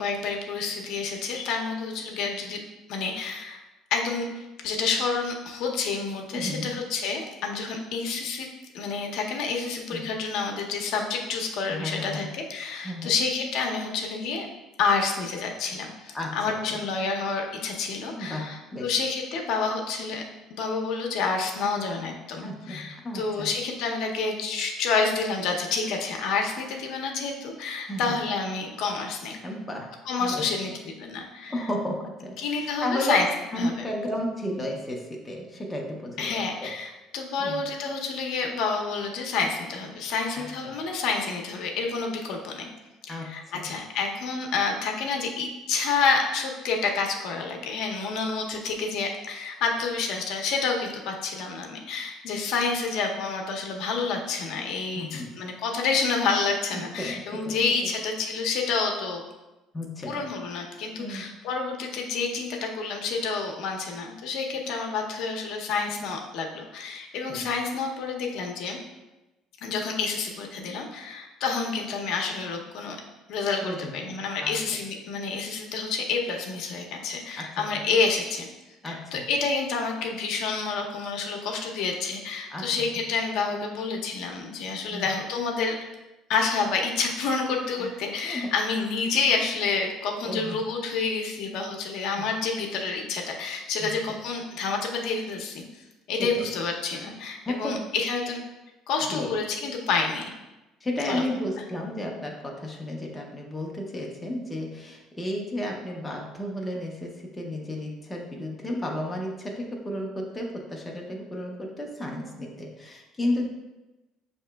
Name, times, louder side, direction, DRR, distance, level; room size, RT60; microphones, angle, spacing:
voice 1, 0.0-2.6 2.9-3.6 3.9-8.5 8.7-14.5 14.8-20.2 20.5-29.4 30.1-31.6 32.4-33.3 33.6-33.7 36.2-42.7 43.1-59.2 60.0-68.8 69.6-73.0 73.3-78.5 78.9-85.8 86.3-95.8 96.1-98.4 98.9-100.3 101.0-101.2, left 4 dB, 65° left, 1 dB, 0.6 m, -29 dB
voice 2, 6.3-6.8 9.9-10.1 11.7-12.3 12.8-13.2 16.1-16.8 18.2-19.0 22.4-23.5 27.9-28.2 29.4-30.8 31.5-33.2 33.5-36.7 37.4-37.6 40.4-40.5 43.1-43.7 55.0-55.4 56.7-57.6 59.7-60.3 61.0-61.2 67.3-67.4 73.6-74.5 77.4-77.5 78.8-79.2 82.5-82.7 84.9-85.1 87.8-88.5 90.2-90.6 93.8-94.2 96.1-96.5 97.4-97.9 99.0-99.3 100.8-113.5, left 1 dB, 10° left, -1 dB, 0.5 m, -33 dB
6.5 x 2.8 x 2.2 m, 1.1 s
cardioid pair, 155°, 0 cm